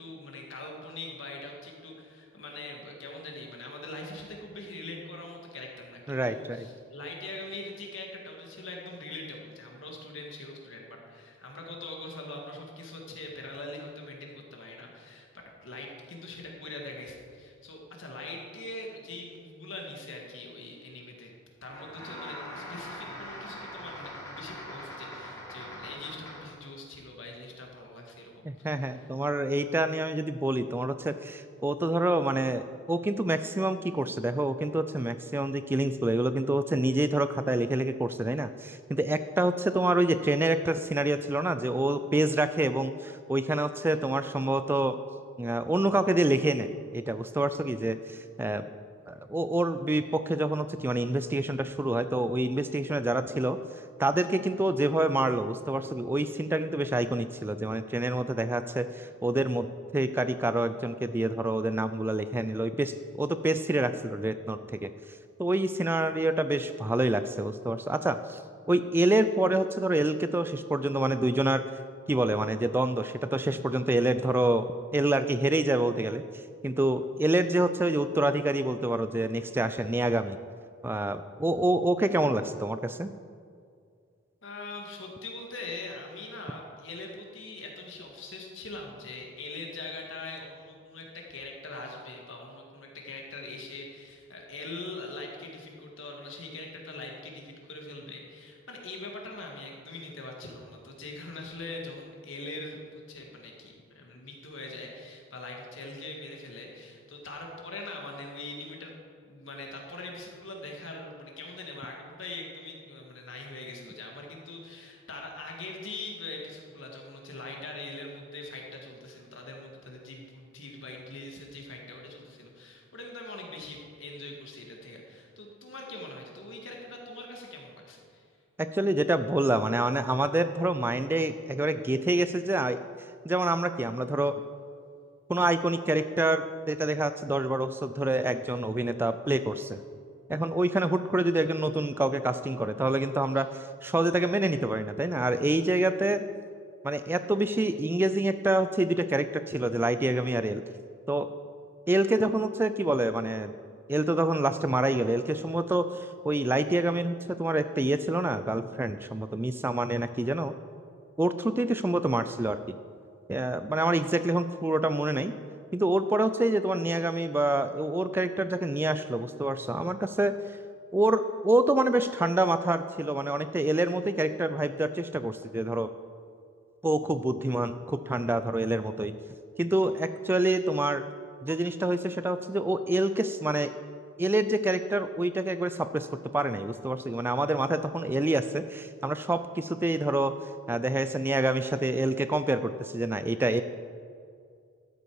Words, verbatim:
মানে কাল্পনিক বা এটা হচ্ছে একটু মানে কেমন জানি মানে আমাদের লাইফের সাথে খুব বেশি রিলেট করার মতো ক্যারেক্টার না। কিন্তু রাইট, রাইট। লাইট ইয়াংয়ের যে ক্যারেক্টারটা ওটা ছিল একদম রিলেটেবল যে আমরাও স্টুডেন্ট সেও স্টুডেন্ট বাট আমরা কত অগ্রসর আমরা সবকিছু হচ্ছে প্যারালালি হয়তো মেনটেন করতে পারি না বাট লাইট কিন্তু সেটা কইরা দেখাইছে। সো আচ্ছা লাইট দিয়ে যেই মুভগুলা নিছে আর কি ওই এনিমেতে তার মধ্যে হচ্ছে মানে স্পেসিফিক কোনো কিছু কি তোমার মানে খুব বেশি বলছে যে যে এই জিনিসটা খুব বেশি জোস ছিল বা এই জিনিসটা ভালো লাগছে এরকম? হ্যাঁ, হ্যাঁ। তোমার এইটা নিয়ে আমি যদি বলি, তোমার হচ্ছে ও তো ধরো মানে ও কিন্তু ম্যাক্সিমাম কি করছে দেখো, ও কিন্তু হচ্ছে ম্যাক্সিমাম যে কিলিংস গুলো এগুলো কিন্তু হচ্ছে নিজেই ধরো খাতায় লিখে লিখে করছে, তাই না? কিন্তু একটা হচ্ছে তোমার ওই যে ট্রেনের একটা সিনারিও ছিল না, যে ও পেজ রাখে এবং ওইখানে হচ্ছে তোমার সম্ভবত আহ, অন্য কাউকে দিয়ে লিখে নেয়। এটা বুঝতে পারছো কি যে আহ, ও ওর বিপক্ষে যখন হচ্ছে কি মানে ইনভেস্টিগেশনটা শুরু হয়, তো ওই ইনভেস্টিগেশনে যারা ছিল তাদেরকে কিন্তু ও যেভাবে মারলো, বুঝতে পারছো কি, ওই সিনটা কিন্তু বেশ আইকনিক ছিল। যে মানে ট্রেনের মধ্যে দেখা যাচ্ছে ওদের মধ্যেকারই কারো একজনকে দিয়ে ধরো ওদের নামগুলো লিখে নিল, ওই পেজ ও তো পেজ ছিঁড়ে রাখছিল ডেথ নোট থেকে। তো ওই সিনারিওটা বেশ ভালোই লাগছে, বুঝতে পারছো। আচ্ছা ওই এল এর পরে হচ্ছে ধরো এলকে তো শেষ পর্যন্ত মানে দুইজনার কি বলে মানে যে দ্বন্দ্ব, সেটা তো শেষ পর্যন্ত এলের ধরো এল আর কি হেরেই যায় বলতে গেলে। কিন্তু এলের যে হচ্ছে ওই যে উত্তরাধিকারী বলতে পারো যে নেক্সটে আসে নেয়াগামী, আহ, ও ও ওকে কেমন লাগছে তোমার কাছে? আহ, সত্যি বলতে আমি না এলের প্রতি এত বেশি অবসেস ছিলাম যে এলের জায়গাটায় অন্য কোনো একটা ক্যারেক্টার আসবে বা অন্য কোনো একটা ক্যারেক্টার এসে আহ, এল লাইটকে ডিফিট করতে পারবে না সেই ক্যারেক্টারটা লাইটকে ডিফিট করে ফেলবে, মানে এই ব্যাপারটা না আমি একদমই নিতে পারছিলাম না। তো যে কারণে আসলে যখন এলের হচ্ছে মানে কি আহ, মৃত্যু হয়ে যায় বা লাইট হচ্ছে এলকে মেরে ফেলে, তো তারপরে না মানে ওই এনিমেটার মানে তারপরে এপিসোড গুলো দেখার মানে কেমন জানি আমার আগ্রহটাই একদমই আহ, মানে নাই হয়ে গেছিল। যে আমার কিন্তু তার আগের যে এপিসোড গুলা যখন হচ্ছে লাইট আর এল এর মধ্যে ফাইটটা চলতেছিল, তাদের মধ্যে তাদের যে বুদ্ধির বা ইন্টেলিজেন্সের যে ফাইটটা ওটা চলতেছিল, ওটা কিন্তু আমি অনেক বেশি এনজয় করছি এটা থেকে। তো তোমার কি মনে হয়েছে, তো ওই ক্যারেক্টারটা তোমার কাছে কেমন লাগছে? অ্যাকচুয়ালি যেটা বললাম মানে মানে আমাদের ধরো মাইন্ডে একেবারে গেঁথে গেছে যে আই- যেমন আমরা কি আমরা ধরো কোনো আইকনিক ক্যারেক্টার যেটা দেখা যাচ্ছে দশ বারো বছর ধরে একজন অভিনেতা প্লে করছে, এখন ওইখানে হুট করে যদি একজন নতুন কাউকে কাস্টিং করে তাহলে কিন্তু আমরা সহজে তাকে মেনে নিতে পারি না, তাই না? আর এই জায়গাতে মানে এত বেশি ইংগেজিং একটা হচ্ছে এই দুইটা ক্যারেক্টার ছিল যে লাইট ইয়াগামি আর এল। তো এলকে যখন হচ্ছে কি বলে মানে এল তো তখন লাস্টে মারাই গেল, এলকে সম্ভবত ওই লাইট ইয়াগামির হচ্ছে তোমার একটা ইয়ে ছিল না গার্লফ্রেন্ড, সম্ভবত মিস আমানে না কি যেন, ওর থ্রুতেই তো সম্ভবত মারছিল আর কি। আহ, মানে আমার এক্স্যাক্টলি এখন পুরোটা মনে নাই। কিন্তু ওর পরে হচ্ছে এই যে তোমার নিয়াগামি বা ও- ওর ক্যারেক্টার যাকে নিয়ে আসলো, বুঝতে পারছো, আমার কাছে ওর ও তো মানে বেশ ঠান্ডা মাথার ছিল, মানে অনেকটা এলের মতোই ক্যারেক্টার ভাইব দেওয়ার চেষ্টা করছে যে ধরো ও খুব বুদ্ধিমান খুব ঠান্ডা ধরো এলের মতোই। কিন্তু অ্যাকচুয়ালি তোমার যে জিনিসটা হয়েছে সেটা হচ্ছে যে ও এলকে স- মানে এলের যে ক্যারেক্টার ওইটাকে একবারে সাপ্রেস করতে পারে নাই, বুঝতে পারছো কি? মানে আমাদের মাথায় তখন এলই আছে, আমরা সব কিছুতেই ধরো আহ, দেখা যাচ্ছে নিয়াগামির সাথে এলকে কম্পেয়ার করতেছি যে না এটা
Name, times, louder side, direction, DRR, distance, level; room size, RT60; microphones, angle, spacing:
voice 1, 0.0-15.3 15.6-21.3 21.6-29.1 49.1-49.3 84.4-108.9 109.2-128.3 143.3-143.4, left 2 dB, 75° left, 1 dB, 1.8 m, -42 dB
voice 2, 6.1-6.7 28.4-45.0 45.4-46.7 46.9-48.6 49.1-53.6 54.0-59.7 59.9-64.9 65.4-68.4 68.7-71.6 72.1-74.6 74.9-76.2 76.6-80.4 80.8-83.1 128.6-132.8 133.2-134.3 135.3-139.8 140.3-146.2 146.8-150.6 151.1-151.3 151.9-153.5 153.9-160.5 161.2-162.8 163.3-165.3 165.7-170.3 170.9-175.9 176.8-179.1 179.6-181.0 181.4-183.7 184.2-186.1 186.3-190.3 190.7-193.6, right 1 dB, 10° right, 11 dB, 0.3 m, -27 dB
sound 1, 21.7-26.6, equal, 15° left, 1.7 m, -42 dB
12.5 x 8.0 x 4.8 m, 2.2 s
head